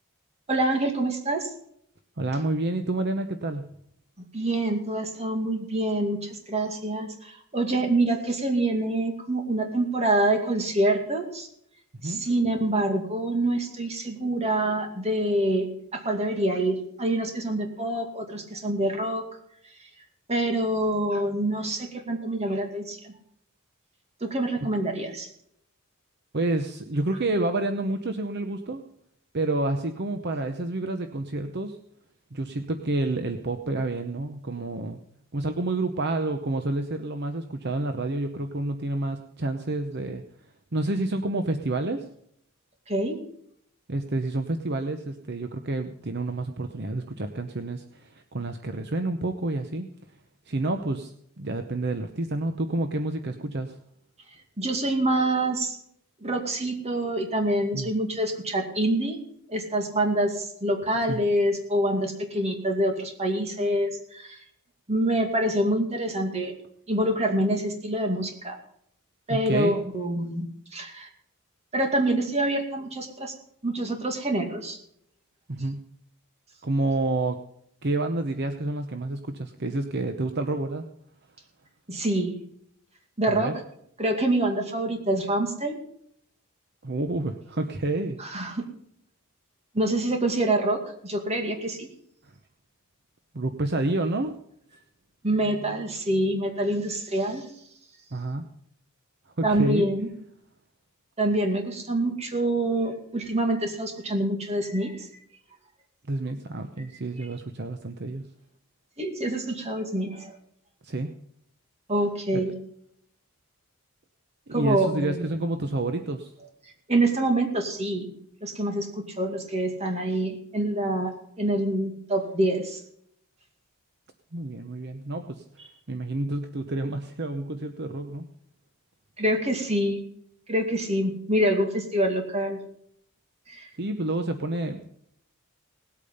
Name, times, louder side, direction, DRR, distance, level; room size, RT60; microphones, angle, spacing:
voice 1, 0.5-1.5 4.3-11.5 12.0-19.2 20.3-23.1 24.2-25.3 42.9-43.2 54.6-55.8 56.2-59.2 59.5-64.4 64.9-66.5 66.9-68.6 69.3-71.1 71.7-73.3 73.6-74.8 81.9-82.3 83.2-83.5 84.0-85.8 88.2-88.7 89.7-91.9 95.2-97.5 99.4-100.1 101.2-105.1 109.0-110.3 111.9-112.5 114.5-115.3 116.9-118.1 118.4-118.9 119.2-121.1 121.4-122.8 129.2-130.0 130.5-132.6 133.5-133.7, right 1 dB, 30° right, 3 dB, 2.3 m, -26 dB
voice 2, 2.2-3.7 12.0-12.2 24.6-24.7 26.3-28.8 29.3-31.8 32.3-35.0 35.3-40.2 40.7-42.1 43.9-49.9 50.5-51.1 51.4-53.8 57.7-57.9 61.1-61.2 69.3-69.8 75.5-75.8 76.6-77.4 77.8-80.8 83.3-83.5 86.8-88.6 93.3-94.3 98.1-98.4 99.4-99.9 106.0-108.2 110.8-111.1 112.3-112.4 114.5-116.3 124.3-128.3 133.8-134.9, right 2 dB, 50° right, 7 dB, 0.9 m, -29 dB
18.5 x 8.6 x 5.5 m, 0.70 s
head